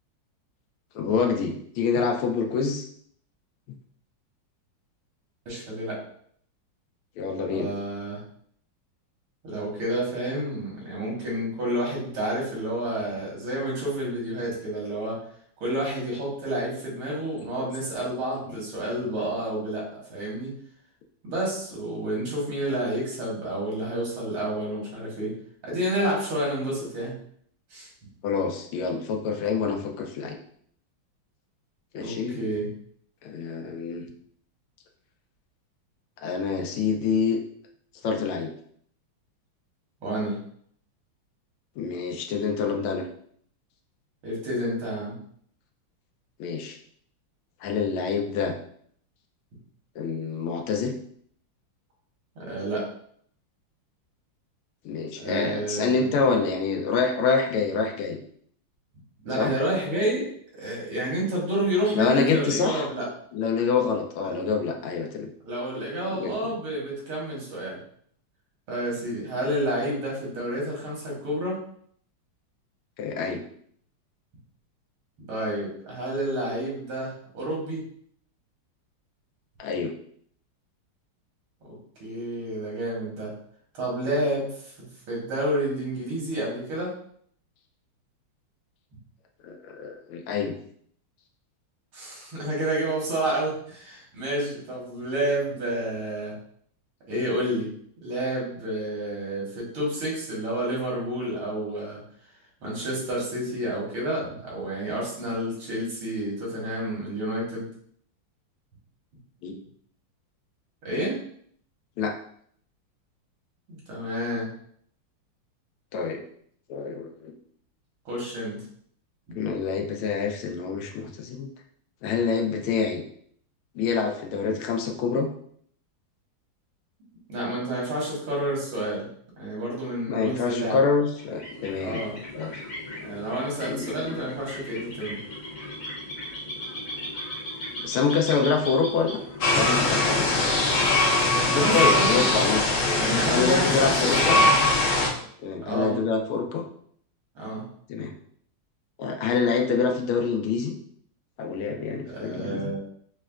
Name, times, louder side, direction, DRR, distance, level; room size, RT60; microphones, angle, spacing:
voice 1, 0.9-2.8 7.2-7.7 17.6-17.7 28.2-30.4 31.9-32.4 33.2-34.0 36.2-37.4 38.0-38.5 41.8-43.1 46.4-46.8 47.6-48.5 50.0-50.9 54.8-58.2 59.4-59.5 61.9-62.9 63.3-65.3 66.1-66.3 73.0-73.4 79.6-79.9 89.4-90.5 109.4-109.6 112.0-112.1 115.9-116.2 116.7-117.3 119.3-121.5 122.0-123.0 123.7-125.3 130.1-132.0 132.3-132.6 133.6-134.3 137.8-139.2 139.5-140.3 141.5-142.7 143.3-144.4 145.4-146.7 147.9-148.1 149.0-150.7 151.4-152.7, left 5 dB, 85° left, 3 dB, 1.5 m, -26 dB
voice 2, 5.5-6.0 7.5-8.2 9.4-15.2 15.6-20.5 21.2-25.3 25.6-27.1 27.7-27.9 32.0-32.7 40.0-40.4 44.2-45.1 52.4-52.9 55.2-56.1 59.2-63.1 65.4-67.8 68.7-71.6 75.3-77.8 81.6-83.3 83.7-84.5 84.8-86.9 91.9-96.3 97.1-97.7 98.0-102.0 102.6-107.7 110.8-111.2 113.7-114.5 118.1-118.6 127.3-129.1 129.4-130.8 131.8-132.2 133.0-135.2 141.4-142.3 142.9-144.5 145.6-146.0 147.4-147.6 152.0-152.8, right 1 dB, 85° right, -4 dB, 2.2 m, -29 dB
sound 1, 131.1-141.5, left 1 dB, 40° left, 1.0 m, -38 dB
sound 2, 139.4-145.1, left 2 dB, 65° left, 1.5 m, -21 dB
6.3 x 2.2 x 2.3 m, 0.63 s
omnidirectional pair, 2.3 m